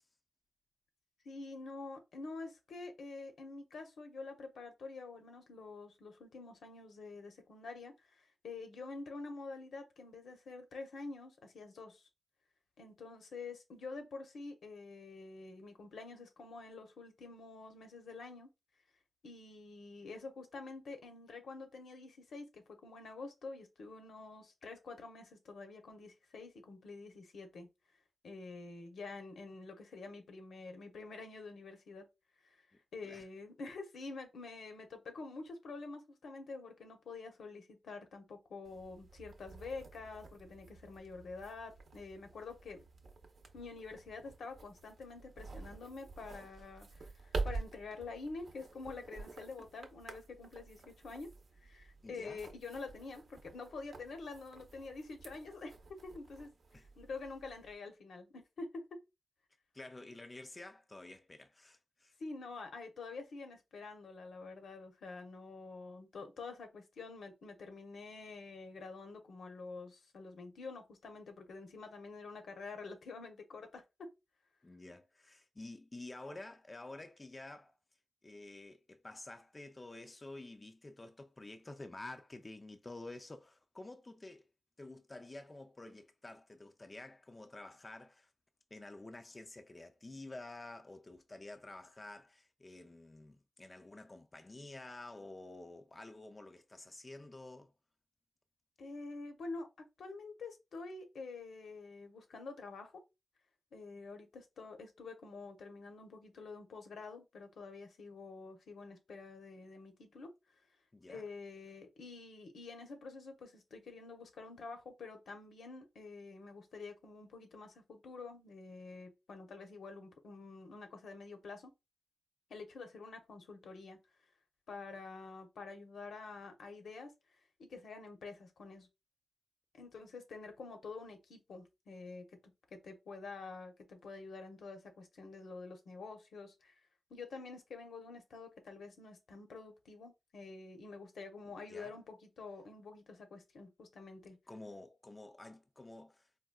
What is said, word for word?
Sí, no, no, es que eh, en mi caso yo la preparatoria o al menos los, los últimos años de, de secundaria, eh, yo entré a una modalidad que en vez de hacer tres años, hacías dos. Entonces, yo de por sí, eh, mi cumpleaños es como en los últimos meses del año. Y eso justamente entré cuando tenía dieciséis, que fue como en agosto, y estuve unos tres cuatro meses todavía con dieciséis y cumplí diecisiete, eh, ya en, en lo que sería mi primer, mi primer año de universidad. Eh, sí, me, me, me topé con muchos problemas justamente porque no podía solicitar tampoco ciertas becas, porque tenía que ser mayor de edad. Eh, me acuerdo que mi universidad estaba constantemente presionándome para, para entregar la I N E, que es como la credencial de votar una vez que cumples dieciocho años. Ya. Eh, y yo no la tenía porque no podía tenerla, no, no tenía dieciocho años. Entonces creo que nunca la entregué al final. Claro, y la universidad todavía espera. Sí, no, ay, todavía siguen esperándola, la verdad. O sea, no, to- toda esa cuestión me, me terminé graduando como a los, a los veintiuno, justamente porque de encima también era una carrera relativamente corta. Ya. Y, y ahora, ahora que ya eh, eh, pasaste todo eso y viste todos estos proyectos de marketing y todo eso, ¿cómo tú te, te gustaría como proyectarte? ¿Te gustaría como trabajar en alguna agencia creativa o te gustaría trabajar en, en alguna compañía o algo como lo que estás haciendo? Eh, bueno, actualmente estoy eh, buscando trabajo. Eh, ahorita esto- estuve como terminando un poquito lo de un posgrado, pero todavía sigo, sigo en espera de, de mi título. ¿Ya? Eh, y, y en ese proceso pues estoy queriendo buscar un trabajo, pero también eh, me gustaría como un poquito más a futuro, eh, bueno, tal vez igual un- un- una cosa de medio plazo, el hecho de hacer una consultoría para, para ayudar a, a ideas y que se hagan empresas con eso. Entonces, tener como todo un equipo eh, que, tu- que te pueda, que te pueda ayudar en toda esa cuestión de lo de los negocios. Yo también es que vengo de un estado que tal vez no es tan productivo, eh, y me gustaría como ayudar un ¿Ya? poquito, un poquito esa cuestión, justamente. Como, como, ay- como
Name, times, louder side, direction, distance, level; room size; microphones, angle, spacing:
voice 1, 1.2-12.1 12.8-18.5 19.2-27.7 28.2-32.1 32.4-32.6 32.9-42.8 43.5-51.3 51.6-56.5 56.8-59.0 62.2-74.1 98.8-99.7 100.0-103.0 103.7-110.3 111.1-121.7 122.5-124.0 124.7-127.1 127.7-128.9 129.7-136.8 137.1-144.4, left 3 dB, 80° left, 0.7 m, -48 dB
sound 1, 38.6-57.8, right 3 dB, 60° right, 0.7 m, -48 dB
voice 2, 52.0-52.4 56.7-56.8 59.7-62.1 74.6-77.7 78.2-84.4 84.8-88.3 88.7-97.7 110.9-111.3 141.5-141.9 144.5-146.3, left 2 dB, 30° left, 0.4 m, -50 dB
3.7 x 2.2 x 2.2 m
cardioid pair, 65°, 0 cm